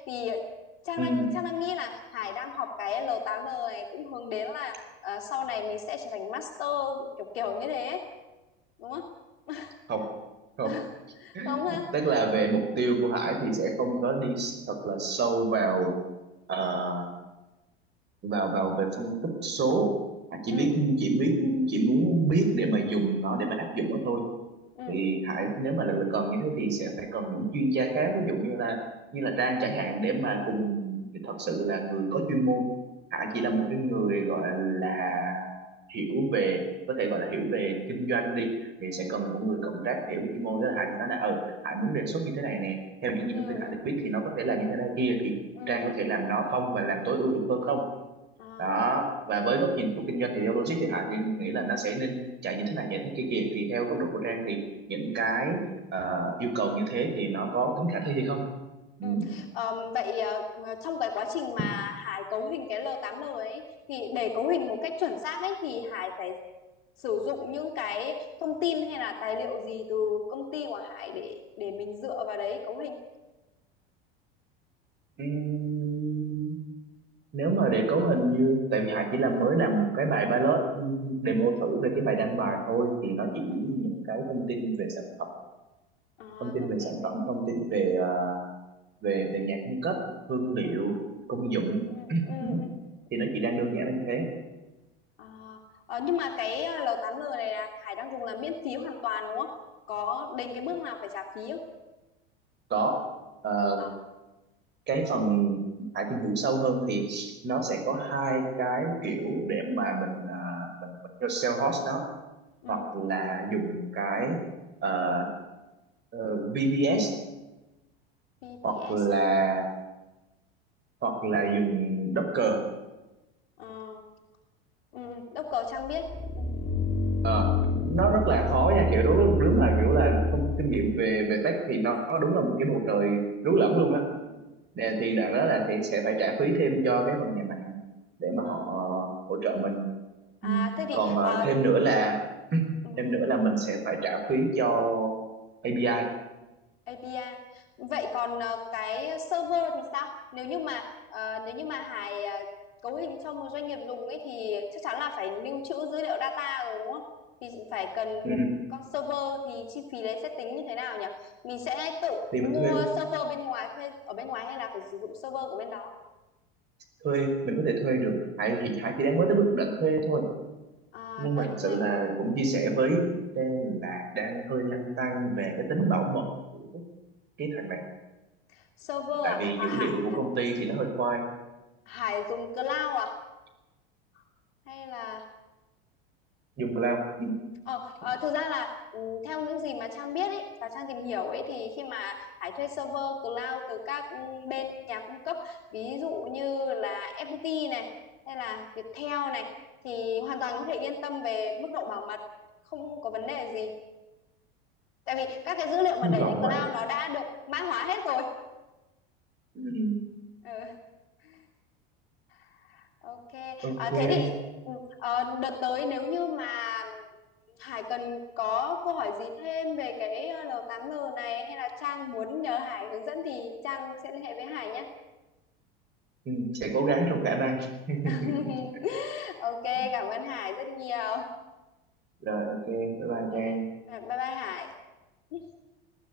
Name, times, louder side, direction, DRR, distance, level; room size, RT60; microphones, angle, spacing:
voice 1, 0.1-0.4 0.8-8.0 8.8-9.1 9.5-9.7 10.6-10.9 11.2-12.2 20.5-20.7 24.8-25.0 33.3-33.5 38.9-39.1 43.3-43.8 45.6-46.0 48.4-48.9 59.0-63.6 63.9-66.4 67.0-73.0 83.5-83.6 86.2-87.1 90.6-90.7 91.9-92.7 95.2-95.6 95.9-99.5 99.9-101.6 103.8-103.9 112.6-112.9 118.4-119.0 123.6-124.0 124.9-126.1 126.4-126.5 135.3-135.4 138.4-138.7 140.4-141.6 142.8-143.0 146.9-152.5 152.8-157.0 157.4-158.4 158.7-165.9 170.9-171.8 178.5-179.9 181.9-183.1 184.7-185.2 187.7-197.9 198.3-199.5 199.8-202.2 202.7-203.7 205.1-208.3 210.4-210.8 212.7-214.4 214.7-217.1 217.6-224.9 228.0-231.2 233.3-233.6 233.9-234.7 235.3-235.4, left 7 dB, 70° left, -1 dB, 2.4 m, -33 dB
voice 2, 1.0-1.3 9.9-10.1 10.6-10.7 11.3-15.9 16.5-17.1 18.2-19.9 20.3-24.2 24.9-28.8 29.1-32.6 33.1-35.6 35.9-36.6 36.9-45.3 45.7-47.8 48.6-52.1 52.4-54.6 54.9-55.6 55.9-58.4 59.0-59.3 75.2-76.6 77.3-85.3 86.4-88.4 89.0-91.0 91.3-92.6 93.1-94.3 102.7-103.0 103.4-103.8 104.9-105.6 105.9-110.9 111.2-112.1 112.7-114.4 114.8-115.3 116.1-117.1 118.6-119.7 121.0-122.6 127.2-127.5 127.8-134.1 134.7-137.8 138.2-139.8 140.4-140.6 140.9-142.2 142.5-142.7 143.0-145.1 145.6-146.1 158.2-158.5 162.3-162.8 167.0-170.2 171.2-176.2 176.5-176.8 177.4-177.8 179.2-181.2 186.6-187.3 206.0-206.6 209.6-210.0 213.6-214.2 226.3-228.5 232.2-233.7, right 3 dB, 35° right, 6 dB, 5.2 m, -27 dB
sound 1, 125.8-130.9, left 1 dB, 30° left, 2.6 m, -27 dB
20.0 x 16.0 x 9.5 m, 1.1 s
hypercardioid pair, 80°, 30 cm